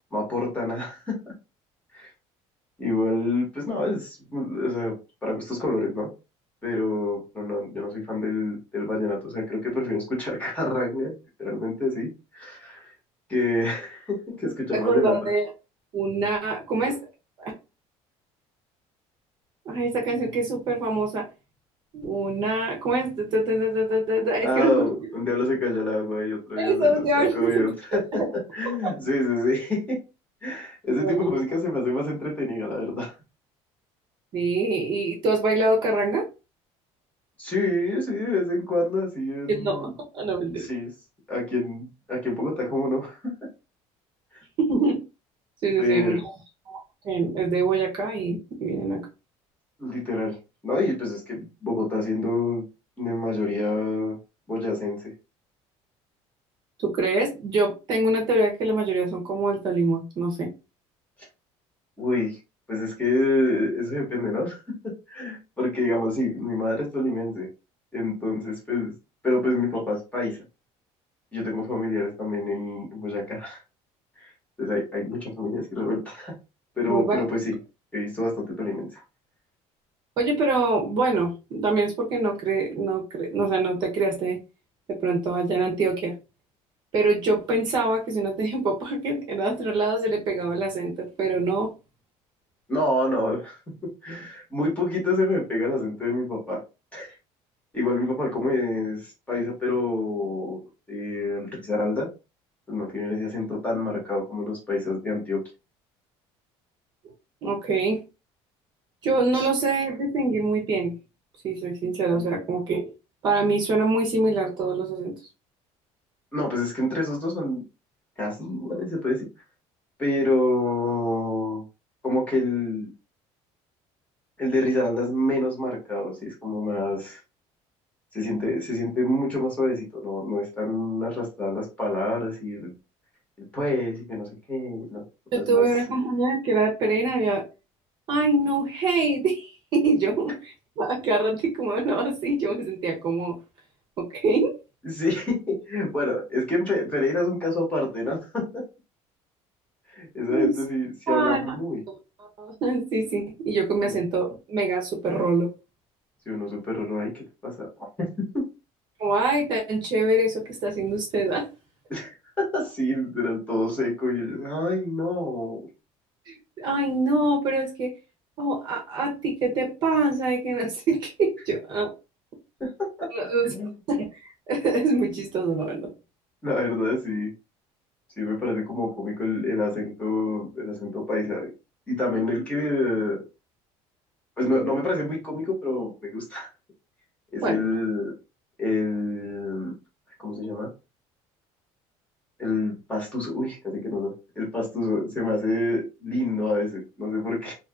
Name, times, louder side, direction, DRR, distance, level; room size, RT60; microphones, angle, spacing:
voice 1, 0.1-1.2 1.9-2.1 2.8-4.9 5.2-6.1 6.6-11.1 11.4-12.9 13.3-15.2 24.4-30.0 30.4-33.1 37.4-39.9 40.6-40.9 41.3-43.3 45.8-46.2 49.8-50.4 50.6-52.6 53.0-54.2 54.5-55.1 62.0-62.4 62.7-67.5 67.9-68.9 69.2-70.4 71.3-73.6 74.2-74.3 74.6-76.3 76.8-77.6 77.9-79.0 92.7-96.6 96.9-97.1 97.7-100.6 100.9-102.1 102.7-105.4 109.3-109.5 116.3-117.6 118.2-119.3 120.0-121.6 122.0-122.9 124.4-127.2 128.1-132.7 133.5-135.0 135.3-135.7 144.8-148.6 149.9-151.8 153.8-154.0 156.3-157.7 158.0-158.5 161.9-165.6 172.6-172.7 173.0-173.7 176.4-177.3 178.2-181.5 181.9-183.2 184.4-186.5 187.3-188.1 188.6-189.7 190.2-190.7 192.4-197.5, left 2 dB, 10° left, -3 dB, 1.1 m, -27 dB
voice 2, 14.8-15.5 15.9-17.0 17.4-17.5 19.7-21.3 21.9-24.9 26.6-27.6 27.9-28.0 28.8-28.9 31.0-31.3 34.3-36.2 39.5-40.7 44.6-45.0 45.6-46.2 46.7-46.8 47.0-49.0 56.8-60.5 76.9-77.2 80.2-84.4 84.9-86.1 86.9-91.7 107.4-108.0 109.0-110.9 111.4-112.9 113.2-115.1 135.3-137.4 138.1-143.4 144.0-144.5 150.3-150.5 151.1-151.6 152.4-155.5 159.0-161.4 166.3-167.9 168.4-171.9 173.1-173.5 173.9-175.9 187.4-187.6, right 2 dB, 40° right, -1 dB, 0.8 m, -24 dB
2.8 x 2.7 x 2.3 m, 0.29 s
cardioid pair, 175°, 12 cm